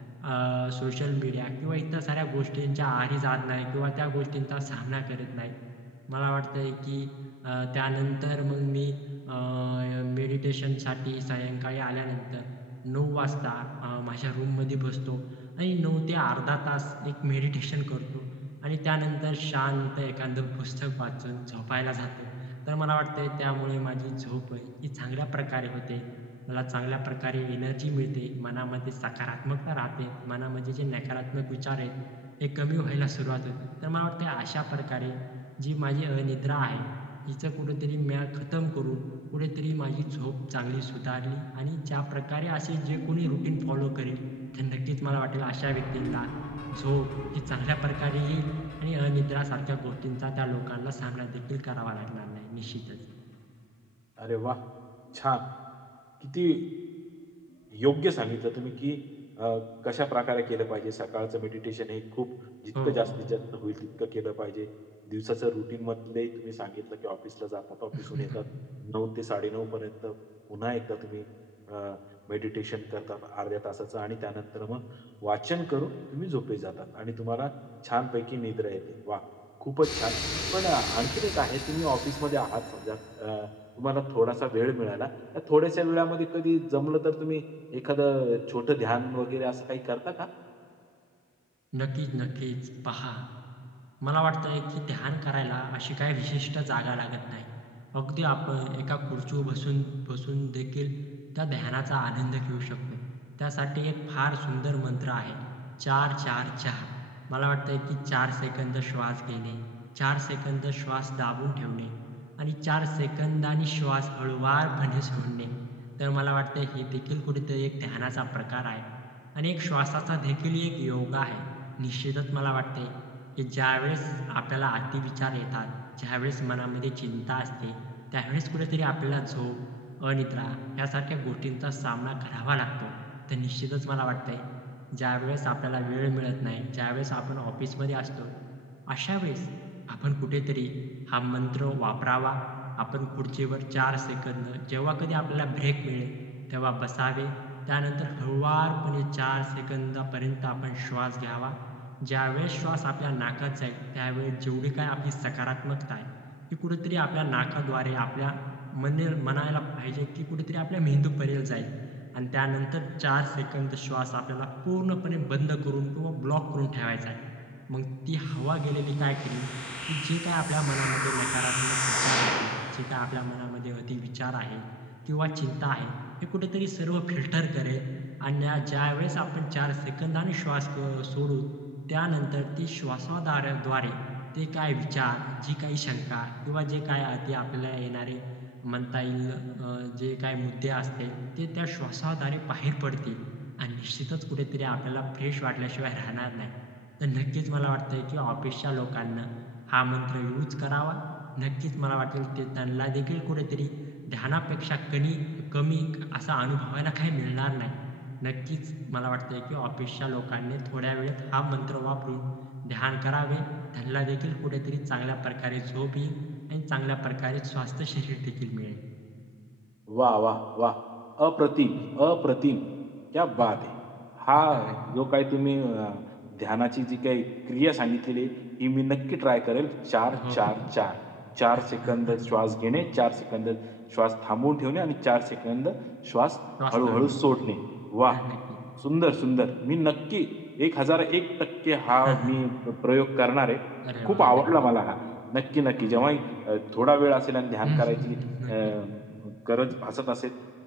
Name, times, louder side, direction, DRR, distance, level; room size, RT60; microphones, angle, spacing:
voice 1, 0.2-5.5 6.1-7.1 7.4-9.0 9.3-12.4 12.8-15.2 15.6-18.2 18.6-26.0 26.5-31.9 32.4-35.2 35.6-36.9 37.3-39.0 39.3-44.2 44.5-46.3 46.7-47.1 47.3-48.5 48.8-53.0 62.7-63.1 67.9-68.4 91.7-92.6 92.8-93.2 94.0-97.5 97.9-100.9 101.3-103.0 103.4-105.4 105.8-106.9 107.3-109.6 109.9-111.9 112.4-115.5 116.0-118.8 119.3-121.4 121.8-122.9 123.4-125.7 126.0-127.8 128.1-129.6 130.0-132.9 133.3-134.4 134.9-138.3 138.9-139.4 139.9-140.7 141.1-142.4 142.8-146.1 146.5-147.3 147.7-151.6 152.0-156.0 156.6-158.4 158.7-161.7 162.1-167.2 167.7-169.5 169.9-174.6 175.1-175.9 176.3-177.8 178.2-181.4 181.9-184.0 184.3-188.2 188.6-193.2 193.6-196.5 197.0-199.3 199.7-201.0 201.4-203.7 204.1-205.2 205.5-207.7 208.2-212.2 212.6-213.5 213.7-216.2 216.5-218.8 223.4-223.5 224.5-224.7 230.1-230.6 231.5-232.3 236.6-237.1 238.1-238.4 242.0-242.3 243.8-244.4 245.8-246.0 247.6-248.5, right 2 dB, 75° right, 7 dB, 1.5 m, -30 dB
sound 1, 42.9-51.1 51.4-51.5 51.7-52.0 52.3-52.8 53.1-53.3 54.2-54.3 54.7-54.8 55.1-55.2 57.5-57.6 59.9-60.0, left 1 dB, 45° left, 6.6 m, -41 dB
voice 2, 54.2-54.6 55.1-55.4 56.2-56.6 57.7-59.0 59.4-62.3 62.6-64.7 65.1-68.4 68.8-70.1 70.5-71.2 71.7-72.0 72.3-74.8 75.2-77.5 77.8-78.8 79.1-79.2 79.6-80.1 80.5-83.5 83.8-85.1 85.5-87.4 87.7-90.3 219.9-220.8 221.2-222.6 223.1-223.7 224.2-226.0 226.3-228.3 228.6-230.9 231.4-233.6 233.9-235.7 236.0-236.4 236.7-237.6 237.9-238.2 238.8-240.3 240.6-243.6 244.0-248.2 248.5-250.3, right 1 dB, 15° right, 10 dB, 0.8 m, -27 dB
sound 2, 79.8-83.0, left 2 dB, 20° left, 3.9 m, -35 dB
sound 3, 169.0-172.5 173.1-173.2, left 1 dB, 5° left, 3.2 m, -30 dB
27.0 x 15.5 x 7.7 m, 2.6 s
head